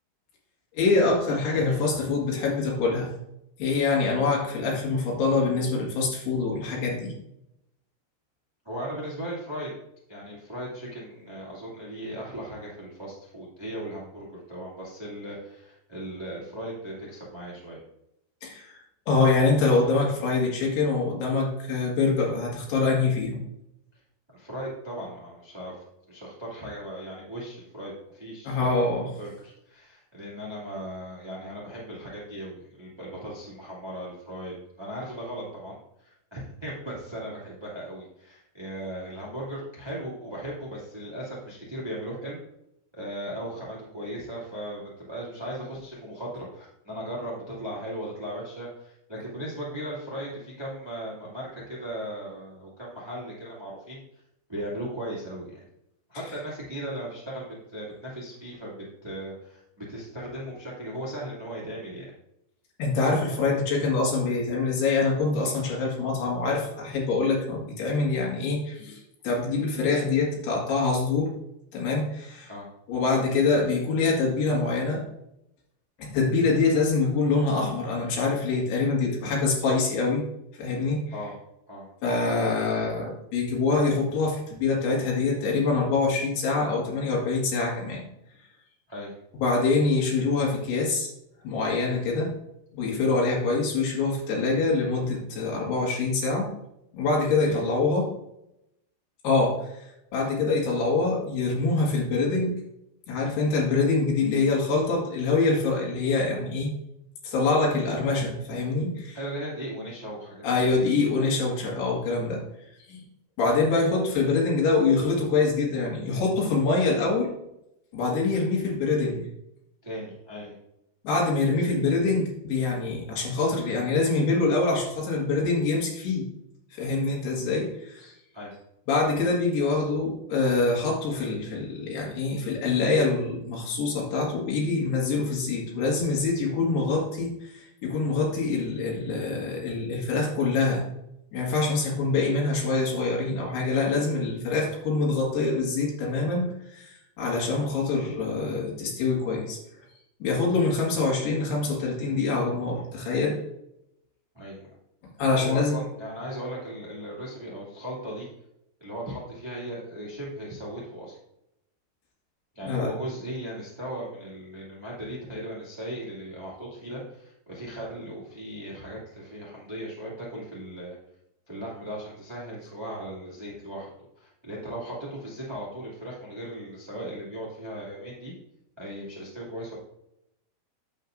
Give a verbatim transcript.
إيه أكتر حاجة في الفاست فود بتحب تاكلها؟ إيه يعني أنواعك في الأكل المفضلة بالنسبة للفاست فود والحاجات دي؟ هو انا بالنسبه لي الفرايد يعني الفرايد تشيكن آه، اظن دي احلى حاجه في الفاست فود، هي والهمبرجر طبعا، بس ال ال الفرايد تكسب معايا شويه. اه يعني انت لو قدامك فرايدي تشيكن وقدامك آه، برجر هتختار انهي فيهم؟ الفرايد طبعا، ما مش هف... مش هختار حاجه يعني بوش الفرايد، مفيش ولا اه البرجر. لان انا ما يعني انا بحب الحاجات دي قوي، البطاطس المحمره الفرايد، انا عارف ده غلط طبعا. بس انا بحبها قوي. آه، الهمبرجر حلو وبحبه، بس للاسف مش كتير بيعملوه حلو. آه، او خاماته كويسه، فبتبقاش مش عايز اخش في مخاطره ان انا اجرب وتطلع حلوه وتطلع وحشه. لكن بنسبه كبيره الفرايد في كم آه، ماركه كده، او كم محل كده معروفين بيعملوه كويس قوي يعني. حتى الناس الجديده اللي بتشتغل بت بتنافس فيه، فبت بتستخدمه بشكل هو سهل ان هو يتعمل يعني. انت عارف الفرايدي تشيكن ده اصلا بيتعمل ازاي؟ انا كنت اصلا شغال في مطعم وعارف، احب اقول لك انه بيتعمل يعني ايه. انت بتجيب الفراخ ديت تقطعها صدور، تمام، اه. وبعد كده بيكون ليها تتبيلة معينة. التتبيلة ديت لازم يكون لونها احمر، انا مش عارف ليه، تقريبا دي بتبقى حاجة سبايسي قوي، فاهمني؟ اه. اه. فبيجيبوها يحطوها في التتبيلة بتاعتها ديت تقريبا أربعة وعشرين ساعة أو ثمانية وأربعين ساعة كمان. اي. وبعدين يشيلوها في أكياس معينة كده، ويقفلوا عليها كويس ويشيلوها في التلاجة لمدة أربعة وعشرين ساعة. وبعد كده ايه ده؟ يطلعوها. اه، بعد كده يطلعوها يرموها في البريدنج. عارف انت البريدنج دي اللي هي الخلطة اللي هي الفر... اللي هي يعني ايه، تطلع لك القرمشة، فاهمني؟ ايوه، اللي هي دقيق ونشا وحاجات زي ايوه، كده. دقيق ونشا وش- اه والكلام ده. بعدين بقى يحط في البريدنج ده ويخلطه كويس جدا، يعني يحطه في المية الأول وبعدين يرميه في البريدنج. تاني، اي. بعد ما يرميه في البريدنج بي- يعني عشان خاطر يعني لازم يبله الأول عشان خاطر البريدنج يمسك فيه، فاهمني انت ازاي؟ اي. بعد كده بيجي واخده آه، حطه في ال... في ال... يعني ايه في القلاية المخصوصة بتاعته، ويجي ينزله في الزيت، ولازم الزيت يكون مغطي، يكون مغطي ال... ال... ال- الفراخ كلها. ما ينفعش مثلا يكون باقي منها شوية صغيرين أو حاجة، لا لازم الفراخ تكون متغطية بالزيت تماما علشان خاطر آه، تستوي كويس. بياخد له من خمسة وعشرين ل خمسة وثلاثين دقيقة على النار، تخيل. ايوه. علشان هو لازم. اصلا يعني عايز اقول لك ال- ال- الريسبي او الخلطه دي اللي هو اتحط فيها هي شبه سوته اصلا. يعني لا لا. هو جزئيا استوى من ال... لان الماده دي تقريبا السائل اللي بيبقى محطوط فيه ده بيبقى فيه خل وفيه حاجات فيه حمضيه شويه بتاكل في ال... في اللحم ده عشان تسهل سواه على الزيت لوحده. اللي انت لو حطيته في الزيت على طول الفراخ من غير السوائل اللي بيقعد فيها يومين دي، اي مش هتستوي كويس.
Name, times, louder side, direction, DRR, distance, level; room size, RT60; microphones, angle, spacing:
voice 1, 0.7-3.1 3.6-7.1 18.4-18.8 19.1-23.4 28.5-29.1 62.8-71.3 71.7-72.5 72.9-75.1 76.0-80.2 80.6-81.1 82.0-88.0 89.4-91.1 91.4-92.3 92.7-96.5 96.9-98.1 99.2-99.9 100.1-102.6 103.1-106.7 107.2-109.2 110.4-112.4 112.9-113.0 113.4-117.3 117.9-119.3 121.0-126.3 126.7-128.1 128.9-140.9 141.3-149.6 150.2-153.4 155.2-155.8 162.6-162.9, left 3 dB, 80° left, -2 dB, 4.0 m, -25 dB
voice 2, 8.6-9.7 10.1-17.8 24.3-28.8 29.2-42.4 42.9-54.0 54.5-55.6 56.1-62.0 69.5-69.7 72.5-73.0 76.0-76.1 81.1-81.3 81.7-81.9 88.9-89.1 97.5-97.6 109.1-110.4 110.9-111.3 118.4-118.6 119.8-120.5 128.0-128.5 154.3-154.7 155.4-158.3 158.8-161.2 162.5-171.0 171.5-173.9 174.2-178.3 178.8-179.8, right 1 dB, 15° right, -5 dB, 0.9 m, -37 dB
9.0 x 7.5 x 2.6 m, 0.82 s
omnidirectional pair, 4.7 m